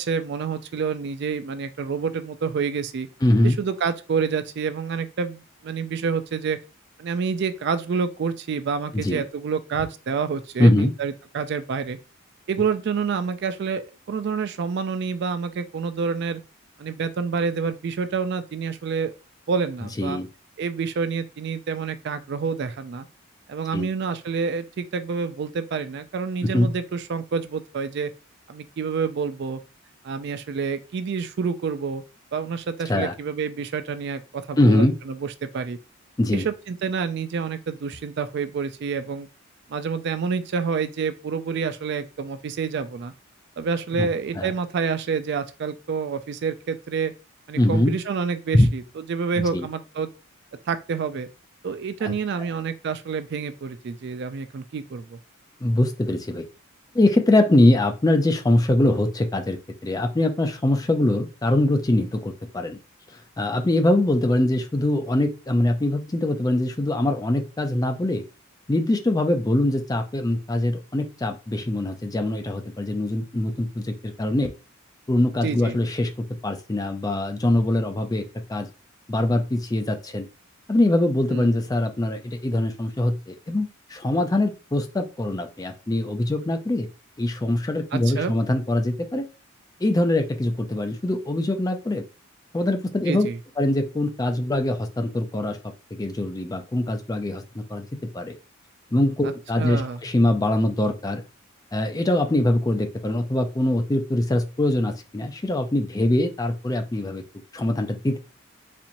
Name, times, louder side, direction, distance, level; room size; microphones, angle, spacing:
voice 1, 0.0-3.1 3.4-6.6 7.0-12.0 12.5-16.4 16.8-19.1 19.5-20.2 20.6-23.1 23.5-28.1 28.5-29.6 30.0-32.0 32.3-35.8 36.3-39.3 39.7-43.1 43.6-47.1 47.5-48.8 49.1-50.1 50.7-51.3 51.6-55.2 75.4-75.8 81.3-81.5 87.9-88.3 93.1-93.4 99.6-100.0, right 5 dB, 55° right, 0.3 m, -28 dB
voice 2, 3.2-3.6 8.9-9.2 10.6-10.9 20.0-20.3 23.7-23.9 26.5-26.7 32.9-33.1 34.6-34.9 36.2-36.5 44.0-44.1 44.4-44.5 47.6-47.9 48.5-48.7 49.5-49.7 52.0-52.1 55.6-56.5 56.9-62.8 63.1-68.2 68.7-74.5 75.1-76.1 76.4-78.2 78.5-78.7 79.1-80.3 80.7-86.9 87.2-89.2 89.8-92.0 92.5-93.3 93.6-95.6 95.9-97.9 98.1-98.4 98.9-101.2 101.7-107.2 107.5-108.2, left 1 dB, 15° left, 0.4 m, -23 dB
4.2 x 2.9 x 2.6 m
head